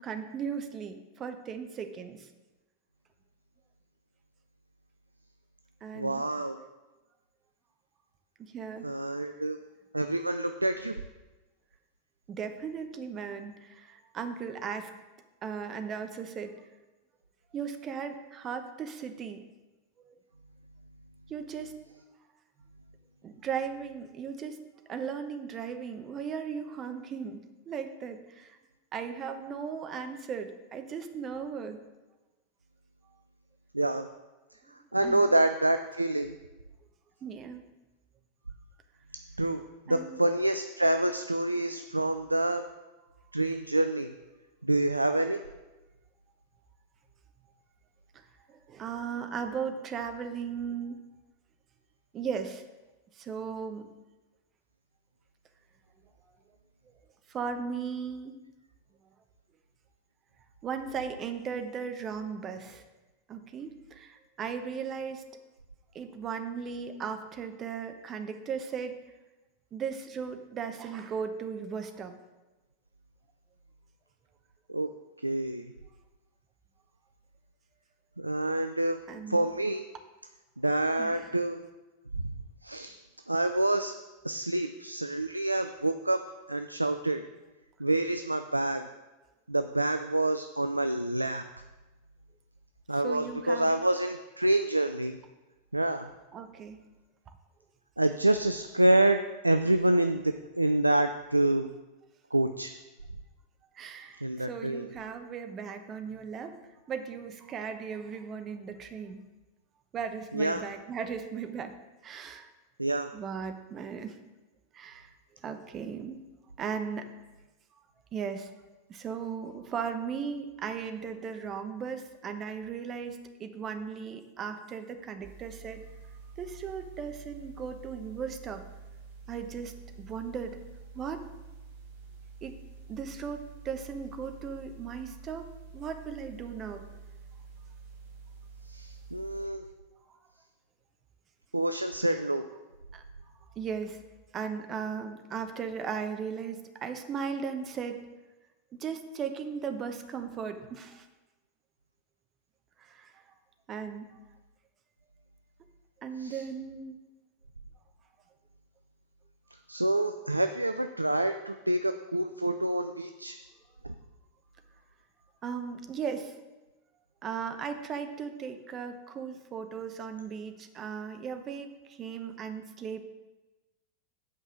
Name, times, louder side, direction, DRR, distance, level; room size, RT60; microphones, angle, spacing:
voice 1, 0.0-2.3 5.8-6.2 8.4-8.9 12.3-14.9 15.4-16.6 17.5-19.5 20.0-20.2 21.3-21.8 23.2-24.6 24.9-28.6 28.9-31.9 35.0-35.2 37.2-37.7 39.9-40.2 41.5-41.9 48.5-51.0 52.1-52.6 53.1-54.0 57.3-58.4 60.6-62.8 63.3-65.2 65.9-69.0 69.7-72.1 79.1-79.5 81.0-81.3 93.0-93.7 96.3-96.9 103.7-106.6 106.9-109.2 109.9-111.7 112.0-112.5 113.1-114.2 114.7-115.1 115.4-116.2 116.6-117.1 118.1-118.5 118.9-125.8 126.4-128.6 129.3-130.6 130.9-131.3 132.4-132.6 132.9-135.5 135.7-136.9 140.1-140.2 142.9-143.0 143.6-144.0 144.3-148.0 148.7-151.1 152.8-153.1 153.7-154.2 156.0-157.0 165.4-166.3 167.2-173.0, right 6 dB, 30° right, 7 dB, 1.0 m, -37 dB
voice 2, 5.9-6.6 8.8-9.6 9.9-11.0 33.7-34.1 34.9-36.4 39.4-42.6 43.3-44.1 44.6-45.4 74.7-74.9 75.2-75.7 78.2-79.0 79.3-79.9 80.6-81.6 82.6-83.0 83.3-83.9 84.2-86.2 86.5-87.2 87.8-88.8 89.5-91.4 92.9-95.2 95.7-96.1 98.0-101.7 102.3-102.7 104.2-104.9 110.3-110.6 112.8-113.1 138.7-139.6 141.5-142.4 156.2-156.4 159.7-163.4 163.8-163.9, right 1 dB, 85° right, 9 dB, 0.3 m, -27 dB
sound 1, 125.2-139.5, right 5 dB, 55° right, 1.6 m, -48 dB
8.6 x 5.3 x 6.4 m, 1.1 s
figure-of-eight pair, 90°, 0 cm